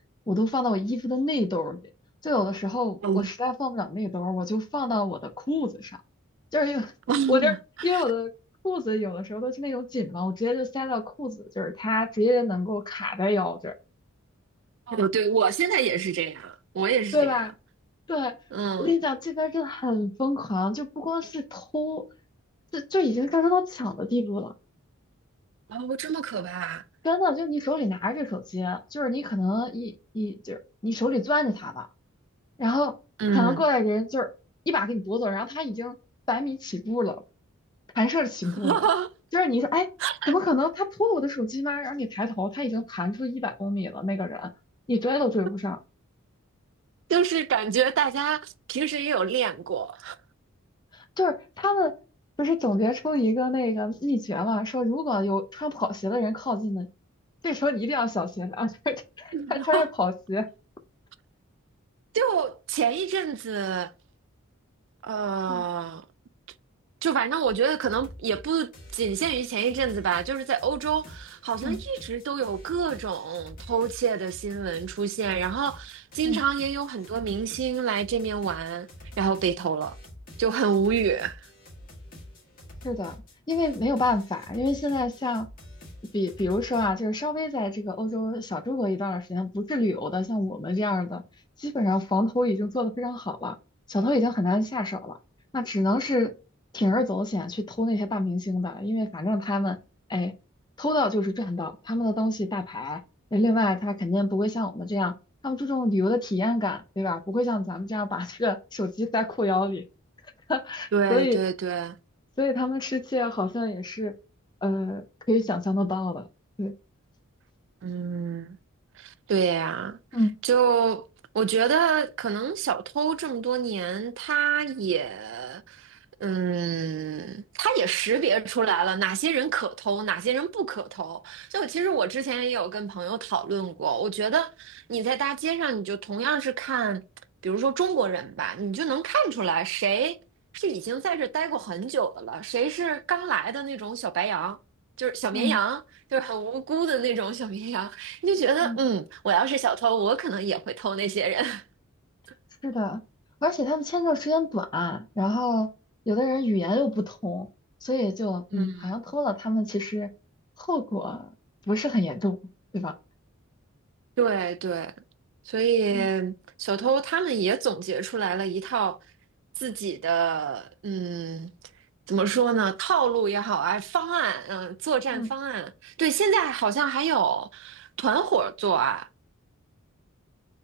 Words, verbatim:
我都放到我衣服的内兜里。就有的时候我嗯，实在放不了内兜儿，我就放到我的裤子上，就是因为我这因为我的裤子有的时候都是那种紧嘛，我直接就塞到裤子，就是它直接能够卡在腰这儿，哦，对，我现在也是这样，我也是这样。对吧？对，我跟嗯，你讲，这边儿真的很疯狂，就不光是偷，这就已经上升到抢的地步了。哦，这么可怕。真的，就你手里拿着这手机，就是你可能一一就是你手里攥着它吧，然后可能过嗯，来人就是一把给你夺走，然后他已经百米起步了，弹射起步了。就是你说，哎，怎么可能？他偷了我的手机吗？然后你抬头，他已经弹出一百公里了，那个人你追都追不上。就是感觉大家平时也有练过。就是他们不是总结出一个那个秘诀嘛，说如果有穿跑鞋的人靠近的，这时候你一定要小心啊！就是他穿着跑鞋，就前一阵子，嗯呃，就反正我觉得可能也不仅限于前一阵子吧，就是在欧洲，好像一嗯直都有各种偷窃的新闻出现，然后经嗯。常也有很多明星来这边玩，然后被偷了，就很无语。是的，因为没有办法，因为现在像比比如说啊，就是稍微在这个欧洲小住过一段儿时间，不是旅游的，像我们这样的，基本上防偷已经做得非常好了，小偷已经很难下手了，那只能是铤而走险去偷那些大明星的，因为反正他们哎偷到就是赚到，他们的东西大牌，那另外他肯定不会像我们这样，他们注重旅游的体验感，对吧？不会像咱们这样把这个手机塞裤腰里。所对对以对。所以他们吃蟹好像也是呃可以想象得到的，对，嗯。对呀，嗯就我觉得可能小偷这么多年，他也，嗯，他也识别出来了哪些人可偷，哪些人不可偷。就其实我之前也有跟朋友讨论过，我觉得你在大街上，你就同样是看，比如说中国人吧，你就能看出来谁是已经在这待过很久的了，谁是刚来的那种小白羊，就是小绵嗯羊，就是很无辜的那种小绵羊。你就觉得，嗯，嗯，我要是小偷，我可能也会偷那些人。是的，而且他们签证时间短，然后有的人语言又不通，所以就嗯，好像偷了他们其实后果不是很严重，对吧？对对，所以嗯小偷他们也总结出来了一套自己的，嗯，怎么说呢？套路也好啊，方案，嗯，作战嗯。方案。对，现在好像还有团伙作案。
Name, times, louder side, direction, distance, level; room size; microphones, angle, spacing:
voice 1, 0.3-1.8 2.2-5.9 6.5-6.9 7.3-7.5 7.8-8.3 8.6-13.7 17.1-17.5 18.1-18.3 18.8-22.0 22.7-24.5 27.0-31.9 32.6-32.9 33.3-34.3 34.7-35.9 36.3-37.2 37.9-38.8 39.3-39.9 40.3-44.5 44.9-45.8 51.2-51.9 52.4-56.9 57.4-60.5 65.5-65.6 71.6-71.8 76.2-76.4 82.8-83.1 83.5-85.5 86.1-91.2 91.6-93.6 93.9-95.1 95.5-96.3 96.7-99.8 100.1-100.3 100.8-103.0 103.3-105.1 105.4-109.8 110.5-111.4 112.4-114.1 114.6-116.3 116.6-116.7 120.1-120.4 145.3-145.6 148.6-148.8 152.6-153.0 153.4-155.7 156.1-157.5 157.8-160.1 160.6-161.3 161.7-162.4 162.7-162.9 165.9-166.1 175.1-175.3, left 2 dB, 20° left, 0.5 m, -27 dB
voice 2, 7.1-7.6 7.9-8.0 14.9-17.3 18.5-18.9 25.7-26.8 33.2-33.6 38.6-39.1 40.0-40.3 47.1-50.2 59.3-59.8 62.1-63.9 65.0-66.0 67.0-78.9 79.2-80.0 80.4-81.4 110.9-112.0 117.8-118.6 119.0-120.0 120.4-121.0 121.3-137.0 137.4-140.2 140.5-144.6 145.0-145.8 146.1-151.6 158.5-158.9 164.2-164.9 165.5-169.0 169.6-171.5 172.1-179.1, right 7 dB, 60° right, 0.3 m, -26 dB
sound 1, 67.4-67.5 67.8-68.4 68.7-86.9, left 1 dB, 40° left, 1.7 m, -46 dB
4.5 x 3.6 x 2.7 m
head